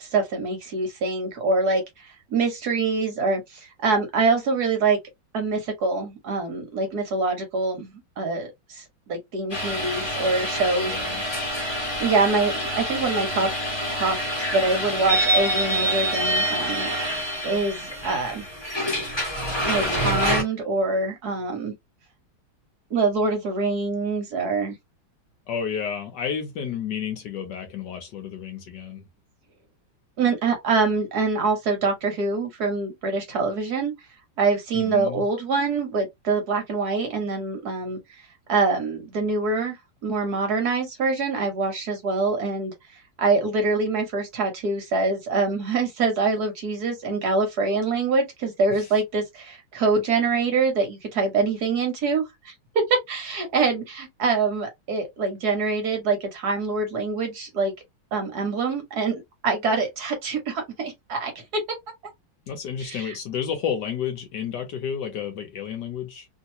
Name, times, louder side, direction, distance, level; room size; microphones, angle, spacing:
voice 1, 0.0-5.0 5.3-10.9 12.0-13.5 13.9-17.0 17.4-18.5 19.6-21.7 22.9-24.7 30.2-33.9 34.4-38.0 38.5-42.7 43.2-57.7 58.1-61.6 62.8-63.1, right 3 dB, 60° right, 1.2 m, -25 dB
sound 1, 9.5-20.4, equal, 15° left, 1.0 m, -26 dB
voice 2, 10.7-11.2 25.5-29.0 34.7-35.2 48.7-49.0 62.5-66.3, left 7 dB, 65° left, 1.1 m, -31 dB
3.1 x 2.8 x 2.7 m
omnidirectional pair, 2.3 m